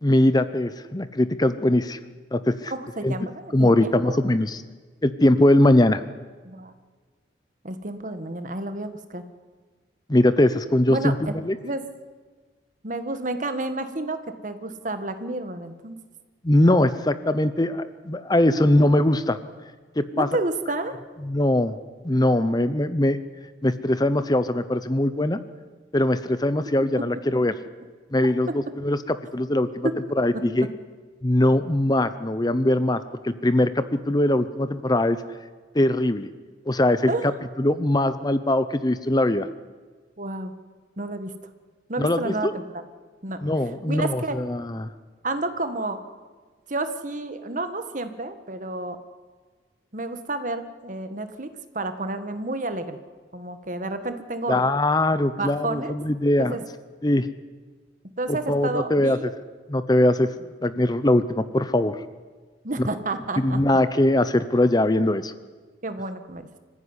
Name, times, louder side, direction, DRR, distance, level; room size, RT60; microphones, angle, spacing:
voice 1, 0.0-2.0 2.3-2.7 3.0-3.1 3.5-4.6 5.0-6.0 10.1-11.6 16.4-19.4 20.0-20.3 21.2-21.8 22.0-23.2 23.6-25.4 25.9-27.5 28.1-29.0 29.3-29.9 30.2-30.7 31.2-35.2 35.7-36.3 36.7-37.1 37.6-39.5 42.0-42.5 43.4-44.9 54.5-56.6 57.0-57.3 58.5-59.2 59.7-60.3 60.6-62.0 62.8-62.9 63.4-65.3, left 1 dB, 20° left, 12 dB, 0.7 m, -21 dB
voice 2, 2.7-4.2 6.4-6.7 7.6-9.2 10.9-11.3 11.6-11.8 12.8-16.0 18.4-18.6 20.2-20.9 27.0-27.1 28.5-28.6 37.1-37.3 40.2-40.5 41.0-41.3 41.9-42.8 43.2-43.4 43.9-44.4 45.2-46.0 46.7-49.0 49.9-51.5 51.7-53.0 53.3-54.6 55.4-55.9 56.4-56.6 58.2-59.3 62.6-63.6 65.8-66.5, right 2 dB, 45° right, 9 dB, 1.7 m, -30 dB
25.5 x 15.0 x 9.9 m, 1.5 s
head